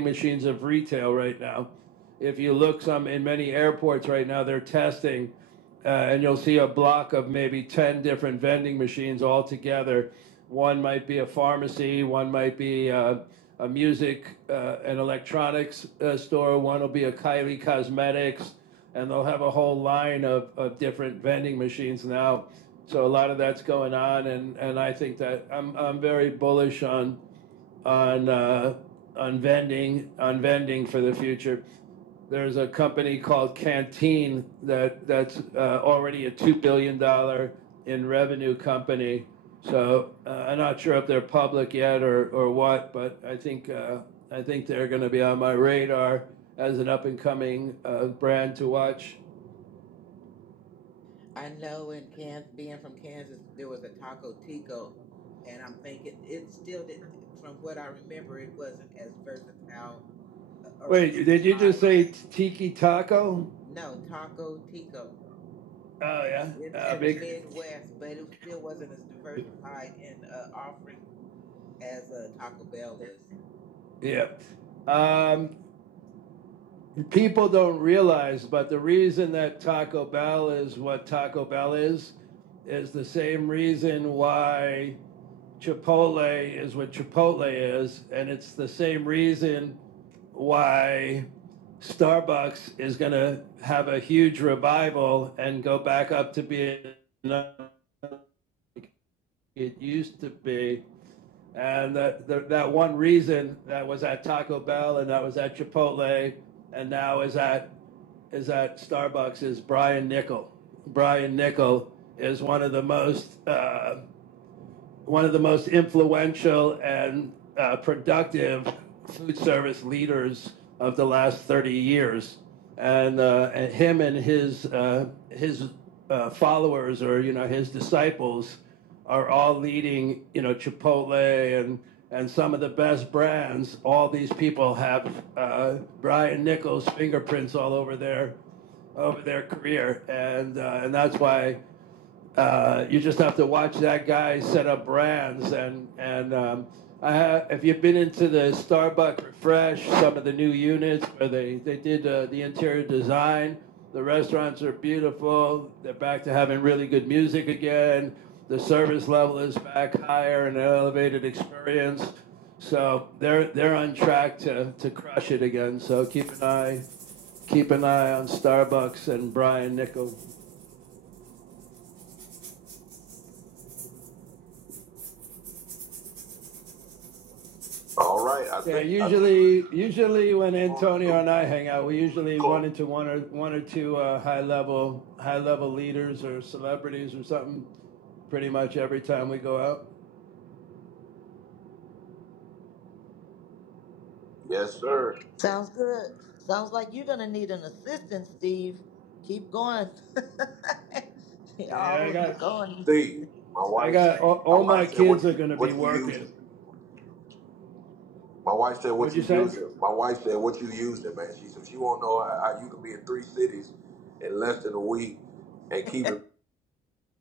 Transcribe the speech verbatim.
machines of retail right now. If you look some in many airports right now, they're testing, uh, and you'll see a block of maybe ten different vending machines all together. One might be a pharmacy, one might be uh, a music uh, and electronics uh, store, one will be a Kylie Cosmetics, and they'll have a whole line of, of different vending machines now. So a lot of that's going on, and, and I think that I'm I'm very bullish on on uh, on vending on vending for the future. There's a company called Canteen that that's uh, already a two billion dollar in revenue company. So uh, I'm not sure if they're public yet or or what, but I think uh, I think they're going to be on my radar as an up and coming uh, brand to watch. I know in Kansas, being from Kansas, there was a Taco Tico, and I'm thinking it still didn't. From what I remember, it wasn't as versatile. Uh, Wait, did you just say Tiki Taco? No, Taco Tico. Oh yeah, it's uh, in big... the Midwest, but it still wasn't as diversified in uh, offering as uh, Taco Bell is. Yeah. Um, People don't realize, but the reason that Taco Bell is what Taco Bell is, is the same reason why Chipotle is what Chipotle is, and it's the same reason why Starbucks is going to have a huge revival and go back up to being it used to be. And that, that one reason that was at Taco Bell and that was at Chipotle and now is at is at Starbucks is Brian Niccol. Brian Niccol is one of the most uh, one of the most influential and uh, productive food service leaders of the last thirty years, and, uh, and him and his uh, his uh, followers, or you know his disciples, are all leading you know Chipotle and. And some of the best brands, all these people have uh, Brian Niccol's fingerprints all over their over their career, and uh, and that's why uh, you just have to watch that guy set up brands. And and um, I have, if you've been into the Starbucks Refresh, some of the new units where they they did uh, the interior design, the restaurants are beautiful. They're back to having really good music again. The service level is back higher and an elevated experience. So they're they're on track to, to crush it again. So keep an eye keep an eye on Starbucks and Brian Niccol. All right. I yeah, think, usually I, usually when Antonio and I hang out, we usually cool. run into one or one or two uh, high level high level leaders or celebrities or something. Pretty much every time we go out. Yes, sir. Sounds good. Sounds like you're gonna need an assistant, Steve. Keep going. yeah, I got going. Steve, my wife. I got all, all my, my kids said, are gonna be working. My wife said, "What you, you use it?" My wife said, "What you used it, man?" She said, "She won't know how you can be in three cities in less than a week and keep it."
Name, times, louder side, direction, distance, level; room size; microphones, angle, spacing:
voice 1, 0.0-1.6 2.2-5.3 5.8-13.2 13.6-18.5 18.9-27.2 27.8-28.8 29.1-37.5 37.9-39.2 39.6-44.0 44.3-46.2 46.6-49.4 50.2-50.3 55.3-55.5 60.4-60.6 60.9-63.8 65.5-67.2 71.2-71.3 71.6-71.7 74.0-75.5 76.4-82.1 82.6-89.8 90.3-91.3 91.8-96.9 97.2-97.7 98.0-98.2 99.6-100.8 101.5-106.3 106.7-107.6 108.3-110.5 110.8-111.8 112.2-114.1 114.6-120.5 120.8-122.4 122.8-125.7 126.1-128.6 129.1-131.8 132.1-142.0 142.3-153.6 153.9-166.9 167.5-170.3 171.5-171.6 178.7-187.7 188.0-189.8 190.7-190.8 192.1-192.7 193.5-193.6 194.0-194.1 199.2-199.3 201.6-202.3 203.8-206.2 207.1-207.2 207.7-207.8 209.0-209.5 211.4-211.5 215.6-215.7, right 11 dB, 60° right, 0.4 m, -25 dB
voice 2, 51.4-54.9 55.4-60.0 60.6-61.0 61.5-61.8 63.7-65.2 66.5-71.0 71.8-73.2, left 1 dB, ahead, 0.6 m, -43 dB
sound 1, 165.8-178.8, right 7 dB, 85° right, 2.5 m, -46 dB
voice 3, 178.0-179.1 180.7-181.1 182.4-182.6 194.4-195.2 202.9-203.2 203.5-203.9 204.5-205.2 205.6-206.2 208.4-213.7 214.2-215.1 215.7-216.2, right 3 dB, 15° right, 0.9 m, -28 dB
voice 4, 195.4-196.1 196.5-198.8 199.2-201.1 201.6-202.9 216.0-216.1, left 13 dB, 85° left, 0.5 m, -31 dB
6.8 x 2.9 x 5.0 m
cardioid pair, 110°, 17 cm